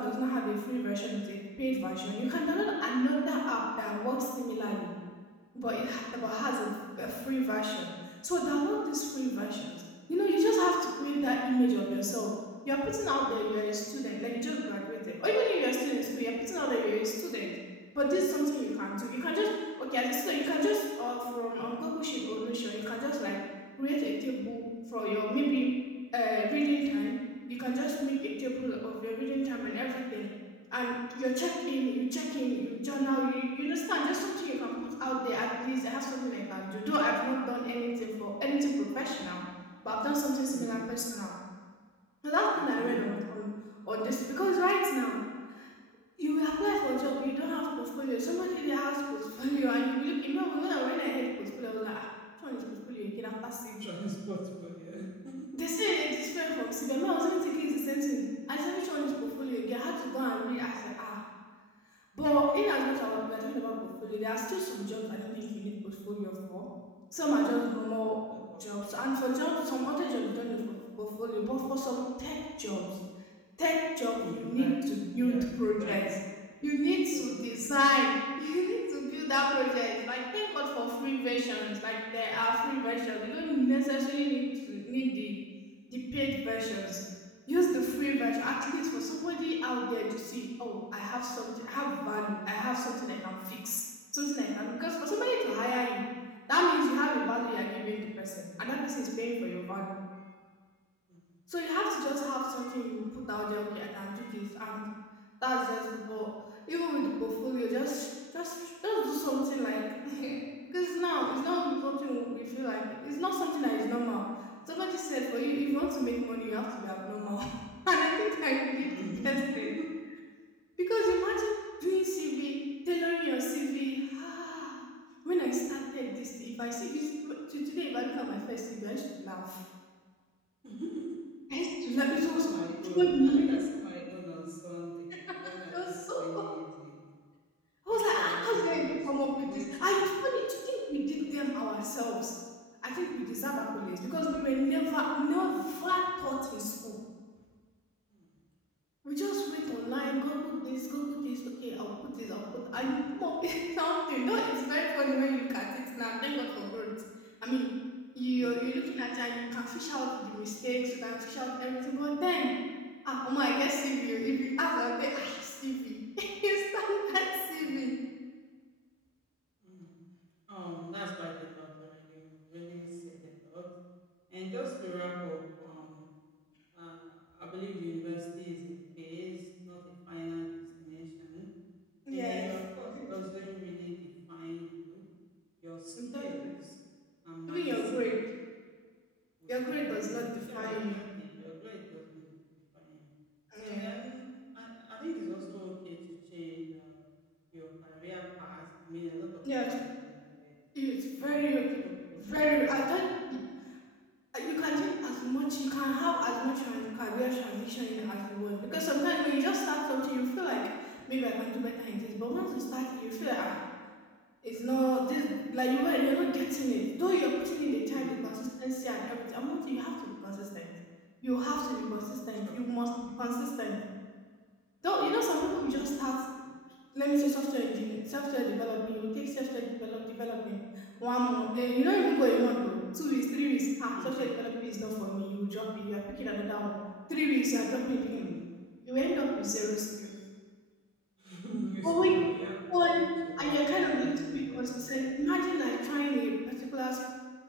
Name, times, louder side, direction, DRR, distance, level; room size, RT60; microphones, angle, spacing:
voice 1, 0.0-4.9 5.5-7.9 8.2-9.8 10.1-12.3 12.6-17.5 17.9-19.5 19.8-23.4 23.8-24.6 24.9-25.7 26.1-27.2 27.5-30.3 30.7-39.4 39.8-41.3 42.2-43.5 43.9-45.2 45.6-45.7 46.2-52.1 52.4-53.9 55.5-61.2 62.1-66.6 67.1-73.0 73.6-76.0 76.6-85.3 85.9-87.0 87.5-93.8 94.1-96.0 96.5-99.9 101.5-104.8 105.4-106.3 106.7-108.1 108.3-110.4 110.7-114.2 114.7-117.5 117.9-118.9 119.2-119.7 120.9-121.5 121.8-122.5 122.9-124.9 125.2-129.6 131.5-132.4 132.9-133.4 135.7-136.4 137.9-142.3 142.8-146.9 149.0-156.9 157.4-157.7 158.1-162.5 163.0-167.9 182.1-182.5 182.9-183.1 186.0-186.3 187.5-188.2 189.5-190.3 190.5-191.0 193.5-193.9 199.4-199.7 200.7-201.6 202.2-203.4 204.3-213.6 214.4-220.7 221.2-223.8 224.8-226.1 226.4-226.5 226.9-236.8 237.1-238.2 238.9-240.1 241.8-242.1 242.7-243.0 243.4-247.0, equal, 20° left, -6 dB, 2.9 m, -32 dB
voice 2, 42.5-43.0 53.8-55.5 67.1-67.6 68.3-69.0 74.2-74.7 75.2-75.5 75.8-76.1 77.1-77.4 99.6-99.7 101.1-101.2 118.8-119.9 130.6-131.2 132.1-135.1 135.3-137.0 137.9-139.0 139.4-139.8 143.6-143.9 145.3-145.6 148.1-148.3 150.0-150.1 152.2-152.7 158.3-158.6 167.6-167.8 169.6-170.0 170.5-173.7 174.3-176.1 176.7-181.5 182.1-185.1 185.6-186.8 187.2-188.1 189.4-192.3 192.7-193.1 193.6-194.3 194.5-196.0 196.3-197.0 197.5-200.6 201.2-201.5 201.8-202.2 202.5-202.8 203.2-203.4 217.9-218.2 220.5-220.7 222.4-222.6 225.0-225.2 233.9-234.2 238.1-238.5 241.2-242.5 242.9-244.9, equal, 25° right, -3 dB, 2.6 m, -43 dB
11.0 x 8.2 x 4.7 m, 1.5 s
head